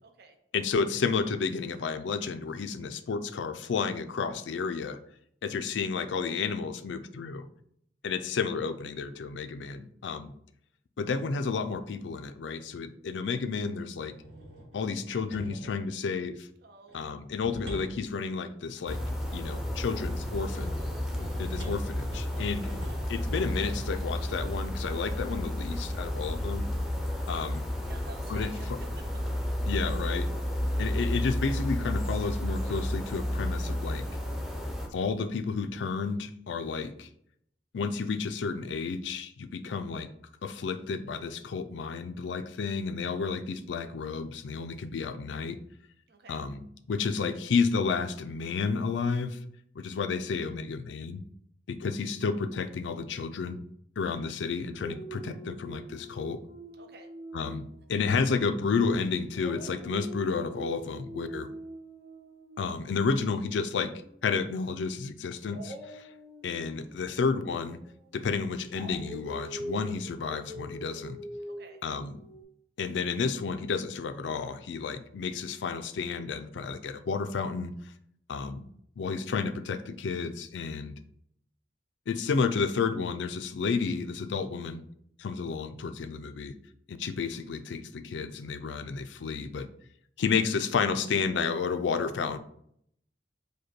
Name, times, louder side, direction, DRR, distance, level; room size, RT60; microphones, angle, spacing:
voice 1, 0.0-0.4 2.9-3.0 16.6-17.2 27.0-27.5 27.8-29.1 46.1-46.4 56.8-57.1 71.4-71.8, right 4 dB, 60° right, 5 dB, 0.6 m, -52 dB
voice 2, 0.5-5.0 5.4-7.5 8.0-10.3 11.0-14.1 14.7-16.5 16.9-19.0 19.3-20.7 21.4-22.7 23.1-26.7 27.3-27.7 28.3-28.5 29.7-30.3 30.8-34.1 34.9-37.1 37.7-40.1 40.4-45.6 46.3-46.6 46.9-49.4 49.8-51.2 51.7-53.6 54.0-56.4 57.3-61.5 62.6-63.9 64.2-66.1 66.4-67.8 68.1-71.2 71.8-72.2 72.8-77.7 78.3-78.7 79.0-80.9 82.1-84.8 85.2-86.5 86.9-89.7 90.2-92.4, left 5 dB, 85° left, 10 dB, 0.4 m, -31 dB
sound 1, 14.2-15.8 16.9-25.4 25.9-26.7, left 1 dB, 85° right, 1.4 m, -44 dB
sound 2, 18.9-34.9, left 1 dB, ahead, 0.6 m, -32 dB
Dog, 54.8-59.0 59.3-64.3 65.4-72.4, right 1 dB, 35° right, 1.1 m, -44 dB
5.1 x 2.2 x 4.2 m, 0.69 s
head